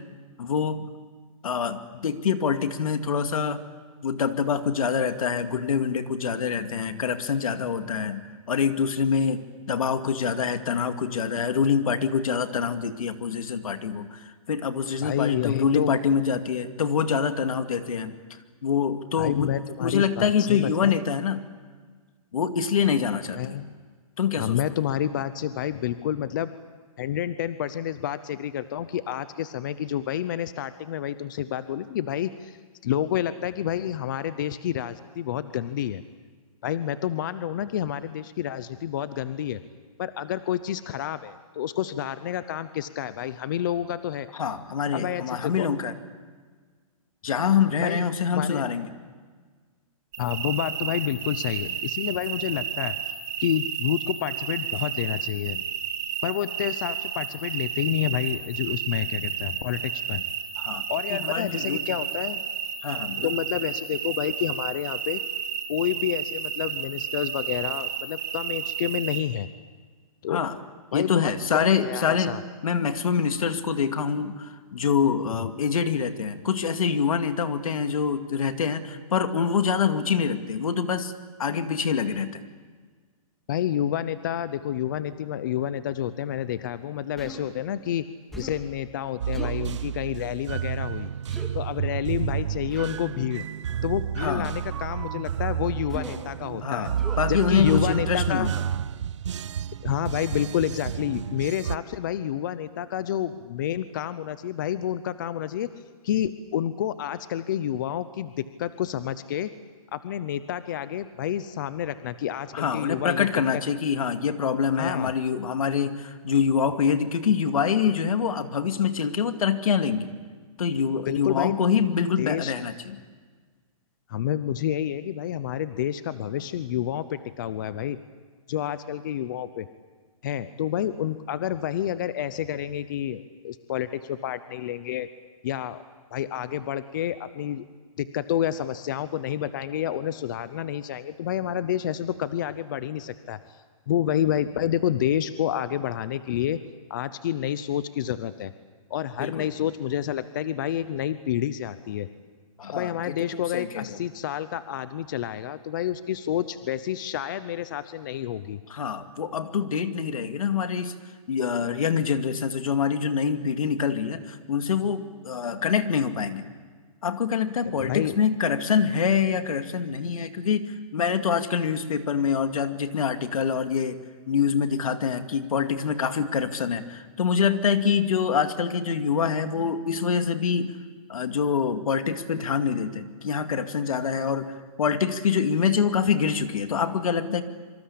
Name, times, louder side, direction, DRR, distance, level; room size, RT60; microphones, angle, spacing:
voice 1, 0.4-0.9 1.4-3.6 4.0-9.4 9.7-18.1 18.6-19.5 19.8-21.5 22.3-23.6 24.2-24.6 44.3-45.9 47.2-48.9 60.6-60.8 61.1-61.9 62.8-63.3 70.3-70.5 70.9-72.4 72.6-81.1 81.4-82.4 94.2-94.5 96.6-98.5 112.5-120.1 120.6-123.0 149.2-149.5 152.6-154.0 158.7-161.0 161.3-166.5 167.0-174.0 174.3-180.8 181.1-187.4, left 7 dB, 75° left, 8 dB, 2.3 m, -25 dB
voice 2, 15.0-15.9 19.2-20.9 23.3-23.7 24.4-26.5 27.0-32.6 32.8-36.0 36.6-39.6 40.0-44.3 44.9-45.7 47.8-48.0 48.3-48.6 50.2-53.0 53.4-55.6 56.2-60.2 60.9-62.4 63.2-65.2 65.7-69.5 70.2-70.4 70.9-72.4 83.5-88.1 88.4-91.1 91.5-93.4 93.8-96.9 97.3-98.5 99.8-105.7 106.0-109.5 109.9-113.3 114.8-115.1 121.1-121.5 122.2-122.5 124.1-128.0 128.5-129.7 130.2-135.1 135.4-135.8 136.1-137.6 138.0-146.6 146.9-148.5 148.9-152.1 152.7-158.6 167.6-168.2, left 11 dB, 35° left, 14 dB, 0.7 m, -29 dB
sound 1, 50.1-69.2, right 9 dB, 15° right, 1.5 m, -32 dB
Human voice, 87.2-87.4 88.3-88.7 89.3-89.6 91.3-91.5 92.7-93.0 94.2-94.5 95.9-96.3 97.0-97.3 97.6-97.9, right 1 dB, ahead, 2.1 m, -38 dB
sound 2, 89.2-101.8, right 9 dB, 55° right, 0.8 m, -31 dB
26.0 x 25.0 x 8.6 m, 1.5 s
hypercardioid pair, 175°, 18 cm